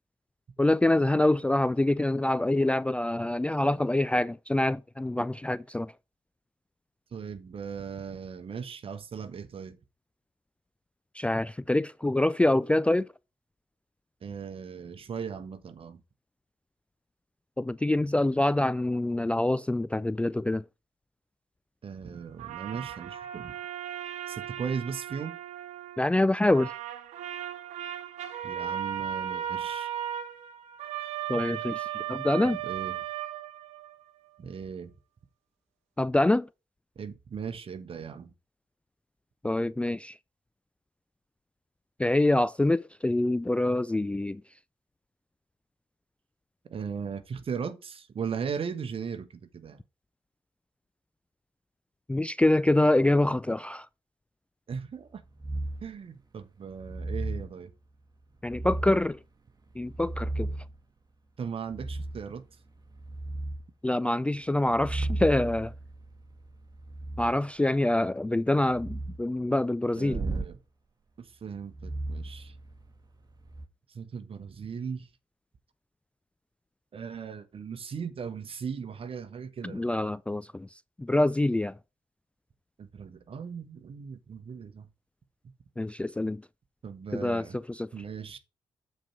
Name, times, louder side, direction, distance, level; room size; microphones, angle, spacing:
voice 1, 0.6-5.9 11.2-13.1 17.6-20.6 26.0-26.7 31.3-32.6 36.0-36.5 39.4-40.1 42.0-44.4 52.1-53.9 58.4-59.2 59.8-60.5 63.8-65.7 67.2-70.2 79.6-80.7 81.0-81.7 85.8-86.4 87.1-87.9, left 1 dB, 10° left, 0.3 m, -25 dB
voice 2, 7.1-9.8 14.2-16.0 21.8-23.5 24.3-25.4 28.4-29.9 32.4-33.0 34.4-34.9 37.0-38.3 46.7-49.8 54.7-55.2 55.8-57.7 61.4-62.4 69.9-70.6 71.2-72.6 73.9-75.1 76.9-79.9 82.8-84.9 86.8-87.6 87.9-88.4, right 6 dB, 55° right, 1.3 m, -38 dB
sound 1, 22.4-26.1 26.5-34.0, right 10 dB, 75° right, 0.7 m, -36 dB
sound 2, 55.4-55.9 56.8-57.5 58.4-59.1 59.7-60.8 61.7-62.3 62.8-63.7 64.6-67.4 68.7-69.2 70.1-70.5 71.7-72.9 73.4-73.7, right 2 dB, 35° right, 1.7 m, -35 dB
7.8 x 4.6 x 6.0 m
hypercardioid pair, 40°, 11 cm